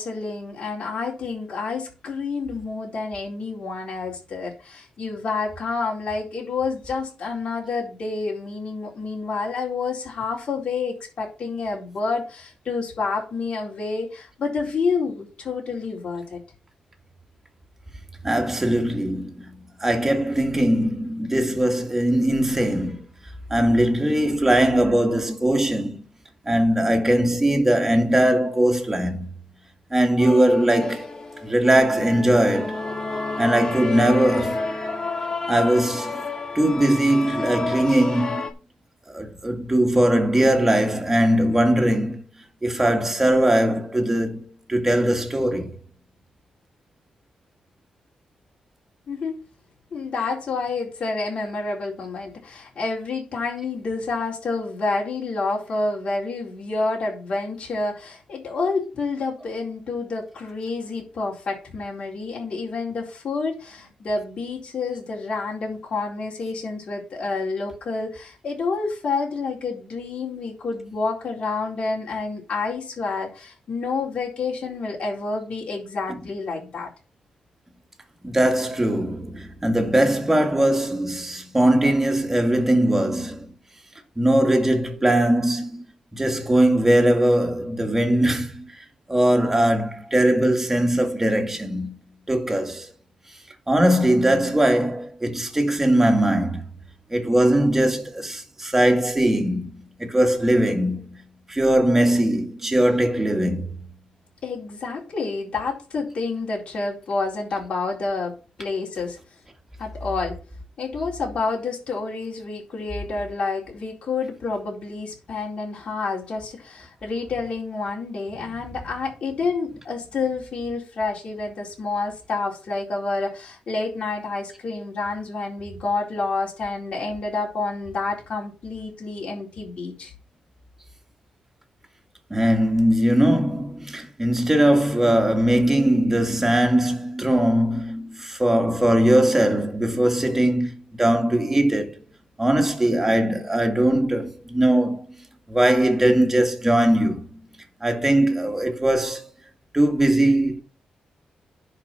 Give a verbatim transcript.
Selling, and I think I screamed more than anyone else there. You were calm, like it was just another day. Meaning, meanwhile, I was half away expecting a bird to swap me away, but the view totally worth it. Absolutely. I kept thinking this was in- insane. I'm literally flying above this ocean and I can see the entire coastline. And you were like, relax, enjoy it. And I could never, I was too busy uh, clinging uh, to for a dear life and wondering if I'd survive to the to tell the story. That's why it's a memorable moment. Every tiny disaster, very laughter, very weird adventure, it all built up into the crazy perfect memory. And even the food, the beaches, the random conversations with a local, it all felt like a dream we could walk around in. And I swear, no vacation will ever be exactly like that. That's true. And the best part was spontaneous everything was. No rigid plans, just going wherever the wind or a terrible sense of direction took us. Honestly, that's why it sticks in my mind. It wasn't just s- sightseeing, it was living, pure, messy, chaotic living. Exactly. That's the thing. The trip wasn't about the places at all. It was about the stories we created. Like, we could probably spend an hour just retelling one day, and I it didn't uh, still feel fresh. Even the small stuffs like our late night ice cream runs when we got lost and ended up on that completely empty beach. And you know, instead of uh, making the sandstorm for, for yourself before sitting down to eat it, honestly, I, I don't know why it didn't just join you. I think uh, it was too busy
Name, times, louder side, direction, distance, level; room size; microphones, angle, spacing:
voice 1, 0.0-16.4 49.1-49.3 49.9-76.9 104.4-108.3 108.6-109.2 109.8-110.4 110.8-130.1, left 4 dB, 55° left, 4.1 m, -28 dB
voice 2, 18.2-23.1 23.5-26.0 26.5-29.3 29.9-31.1 31.4-32.8 33.4-34.7 35.5-36.2 36.5-38.5 39.1-42.2 42.6-45.8 78.2-83.5 84.2-85.8 86.1-91.9 92.3-92.9 93.7-96.6 97.1-101.2 101.5-103.8 132.3-142.0 142.4-145.1 145.5-147.5 147.8-149.3 149.7-150.6, right 1 dB, 15° right, 2.2 m, -20 dB
sound 1, 30.2-38.5, left 3 dB, 30° left, 1.6 m, -30 dB
10.5 x 5.1 x 5.7 m
cardioid pair, 120°, 2 cm